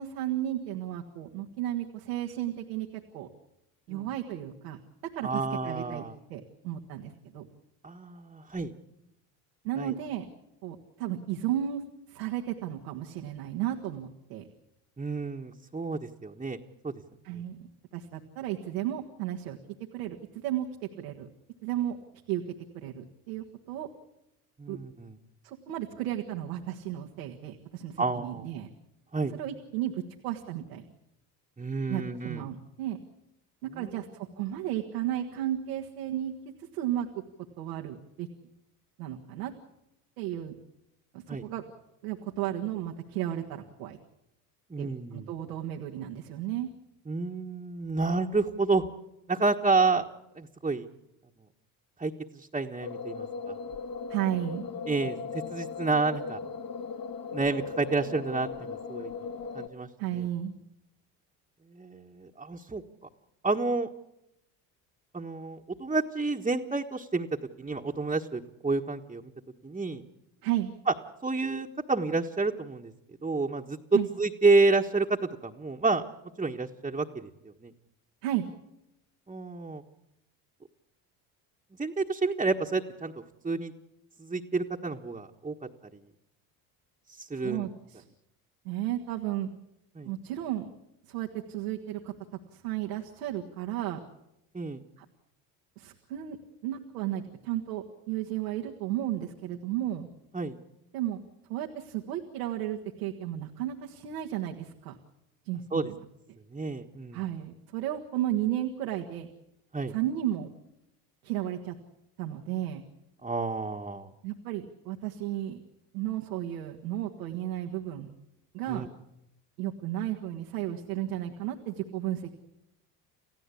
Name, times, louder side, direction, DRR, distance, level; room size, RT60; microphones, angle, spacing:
voice 1, 0.0-3.3 3.9-4.8 5.2-6.0 6.3-7.5 9.6-10.3 10.6-11.8 12.1-14.5 17.2-17.7 17.9-19.6 19.9-20.7 21.0-21.3 21.6-22.0 22.3-23.9 24.7-24.8 25.4-28.7 29.3-29.9 30.2-30.8 31.9-33.0 33.6-36.3 36.6-37.1 37.6-38.3 39.0-39.5 40.2-40.5 41.1-41.6 42.0-44.0 44.8-46.7 54.1-54.7 60.0-60.5 70.4-70.7 73.9-74.1 78.2-78.5 87.4-88.0 88.7-89.5 90.1-90.7 91.1-92.1 92.5-94.0 95.0-95.1 95.8-96.4 96.6-100.1 100.9-101.2 101.5-105.0 105.5-105.9 107.1-109.3 109.9-110.5 111.2-111.8 112.2-112.8 114.2-115.6 115.9-118.1 118.5-118.9 119.6-122.4, right 12 dB, 90° right, 2 dB, 1.7 m, -33 dB
voice 2, 5.2-6.1 7.8-8.7 9.8-9.9 15.0-16.6 16.8-16.9 24.6-25.2 28.0-28.4 29.1-29.3 31.6-32.4 33.7-33.9 41.3-41.4 44.7-45.3 47.1-48.8 49.3-50.0 50.3-50.9 52.0-53.5 54.9-56.4 57.3-59.1 59.5-60.3 61.7-62.8 63.4-63.9 65.1-67.3 67.6-69.2 69.6-70.0 71.2-72.9 73.2-76.0 76.4-77.3 77.6-77.7 79.3-79.8 81.8-83.1 83.4-83.7 84.2-85.5 87.2-87.7 90.0-90.1 94.5-94.8 100.3-100.6 105.7-105.9 106.5-107.2 109.7-109.9 113.2-114.1 118.7-118.9, right 3 dB, 15° right, 0 dB, 1.4 m, -29 dB
sound 1, 52.8-59.7, left 5 dB, 50° left, 2.3 m, -38 dB
29.5 x 15.0 x 8.5 m, 0.87 s
supercardioid pair, 80°, 44 cm